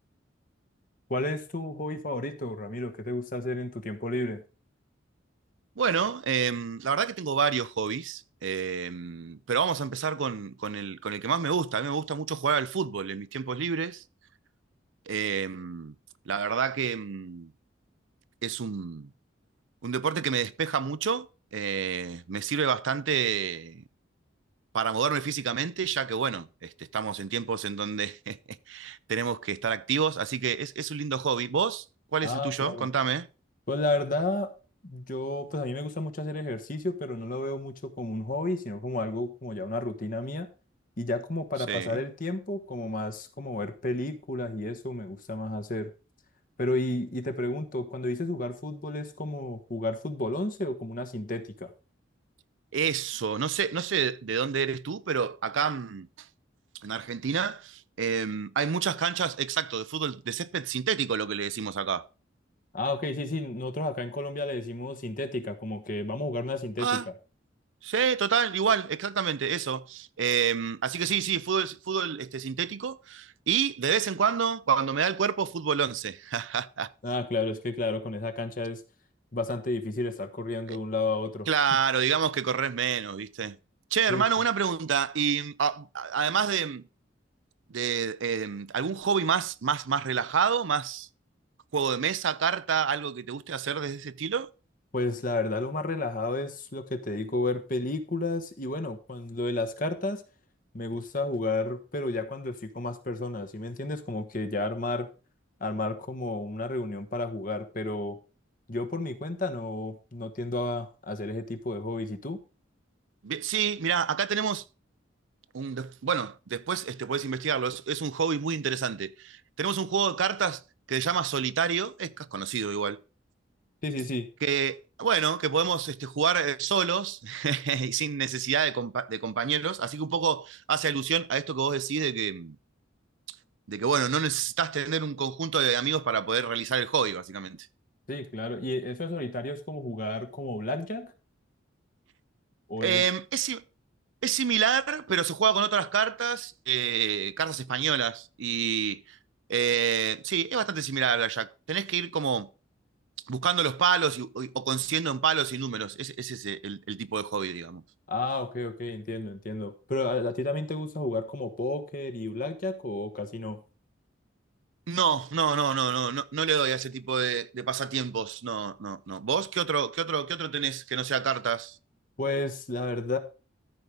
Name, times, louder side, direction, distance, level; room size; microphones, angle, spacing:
voice 1, 1.1-4.4 32.2-32.9 33.7-34.5 34.8-40.5 41.0-45.9 46.6-51.7 62.7-67.0 77.0-78.8 79.3-81.5 84.1-84.2 94.9-100.2 100.7-105.1 105.6-108.2 108.7-112.4 123.8-124.3 138.1-141.1 142.7-143.1 158.1-163.6 172.2-173.2, left 2 dB, 45° left, 1.2 m, -32 dB
voice 2, 5.8-14.0 15.1-15.9 16.3-17.5 18.4-19.1 19.8-23.8 24.7-28.4 28.7-31.8 32.1-33.3 41.7-42.0 52.7-56.1 56.8-62.1 66.8-67.1 67.8-76.9 80.7-80.8 81.5-83.6 83.9-86.8 87.7-91.1 91.7-94.5 113.2-114.6 115.5-120.6 120.9-123.0 124.4-132.6 133.7-137.6 142.8-143.6 144.2-149.0 149.5-152.5 153.3-157.8 164.9-171.8, right 7 dB, 85° right, 0.5 m, -28 dB
13.5 x 4.8 x 5.3 m
head